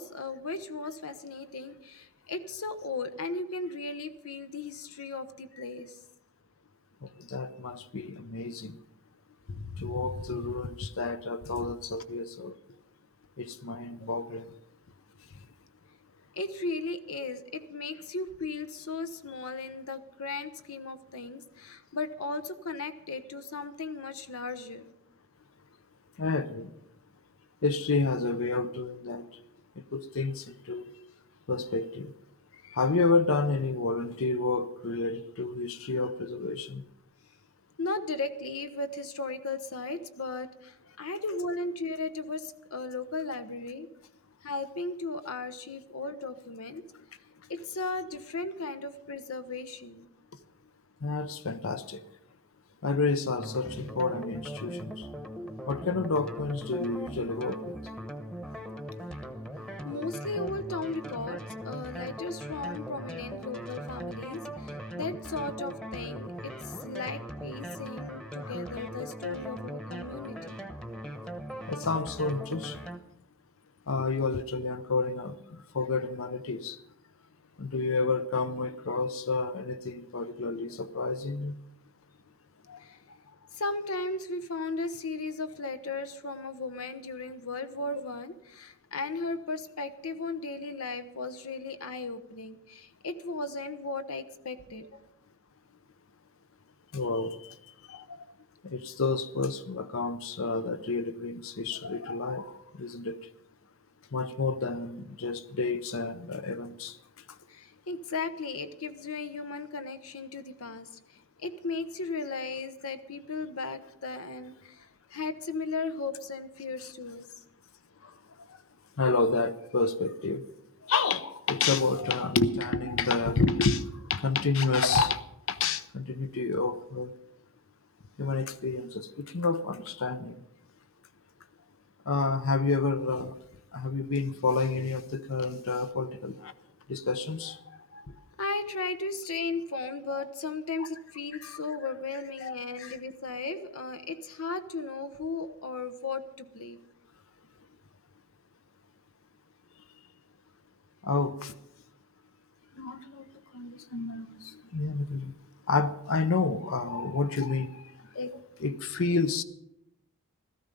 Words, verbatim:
uh, which was fascinating. It's so old, and you can really feel the history of the place. Oh, that must be amazing to walk through ruins that are thousands of years old. It's mind boggling. It really is. It makes you feel so small in the grand scheme of things, but also connected to something much larger. I agree. History has a way of doing that. It puts things into perspective. Have you ever done any volunteer work related to history or preservation? Not directly with historical sites, but I do volunteer at our s- uh, local library, helping to archive old documents. It's a different kind of preservation. That's fantastic. Libraries are such important institutions. What kind of documents do you usually work with? Mostly old town records, uh, letters from prominent local families, that sort of thing. It's like piecing together the story of our community. It sounds so interesting. Uh, you are literally uncovering uh, forgotten humanities. Do you ever come across uh, anything particularly surprising? Sometimes we found a series of letters from a woman during World War One, and her perspective on daily life was really eye opening. It wasn't what I expected. Wow, it's those personal accounts uh, that really brings history to life, isn't it? Much more than just dates and uh, events. Exactly, it gives you a human connection to the past. It makes you realize that people back then had similar hopes and fears to us. I love that perspective. It's about uh, understanding the continuous continuity of uh, human experiences. Speaking of understanding, uh, have you ever uh, have you been following any of the current uh, political discussions? I try to stay informed, but sometimes it feels so overwhelming and divisive. Uh, it's hard to know who or what to believe. Oh, not allowed to call this number also. Yeah, because I I know uh, what you mean. It feels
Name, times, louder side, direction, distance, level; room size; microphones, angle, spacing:
voice 1, 0.0-5.9 14.0-14.1 16.4-24.8 37.8-43.9 44.4-46.8 47.5-50.1 59.8-70.6 82.8-83.0 83.6-95.0 107.5-110.9 111.4-117.2 138.1-146.8 158.3-158.4, left 3 dB, 85° left, 1.0 m, -36 dB
voice 2, 7.0-8.8 9.5-12.5 13.4-14.5 26.2-26.7 27.6-29.3 29.9-30.9 31.5-32.1 32.6-36.8 51.0-52.0 52.8-55.1 55.7-57.8 68.4-68.6 71.7-72.8 73.9-76.8 77.6-81.6 82.7-82.8 87.9-88.0 96.9-97.5 97.9-98.2 98.6-103.2 104.1-107.0 118.0-118.1 119.0-120.4 120.8-125.2 125.5-127.1 128.2-130.4 132.1-133.3 133.7-136.5 136.9-138.1 140.8-140.9 141.4-141.6 142.4-143.0 151.0-151.5 152.8-153.3 153.5-155.3 155.7-158.3 158.6-159.4, left 4 dB, 70° left, 0.7 m, -30 dB
sound 1, 53.4-73.0, equal, 5° left, 1.0 m, -40 dB
16.5 x 14.0 x 5.3 m
head